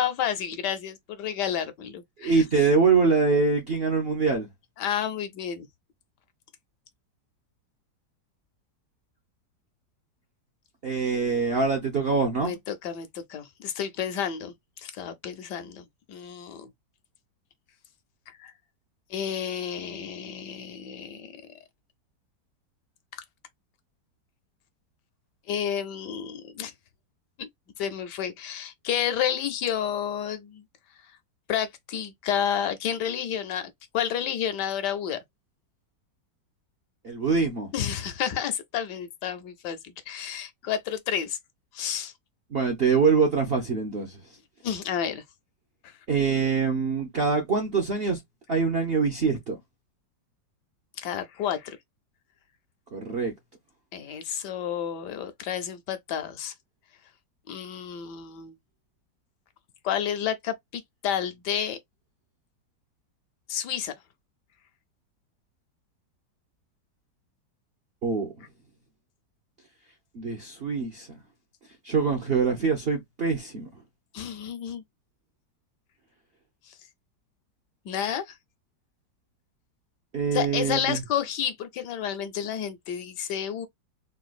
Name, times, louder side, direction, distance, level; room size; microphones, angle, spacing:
voice 1, 0.0-2.4 4.8-5.7 12.4-16.7 18.3-18.5 19.1-21.3 23.1-23.2 25.5-26.7 27.4-27.5 27.8-30.6 31.5-35.2 37.7-41.4 41.7-42.1 44.6-45.2 45.8-45.9 51.0-51.8 53.9-56.5 57.5-58.5 59.8-61.8 63.5-63.9 74.1-74.8 76.7-76.8 77.8-78.4 80.3-83.7, left 9 dB, 70° left, 1.2 m, -30 dB
voice 2, 2.2-4.5 10.8-12.6 37.0-37.7 42.5-44.2 46.1-48.2 48.5-49.6 52.9-53.3 68.0-68.5 70.1-71.2 71.8-73.7 80.1-81.0, right 4 dB, 55° right, 0.7 m, -24 dB
3.8 x 2.3 x 2.4 m
omnidirectional pair, 2.0 m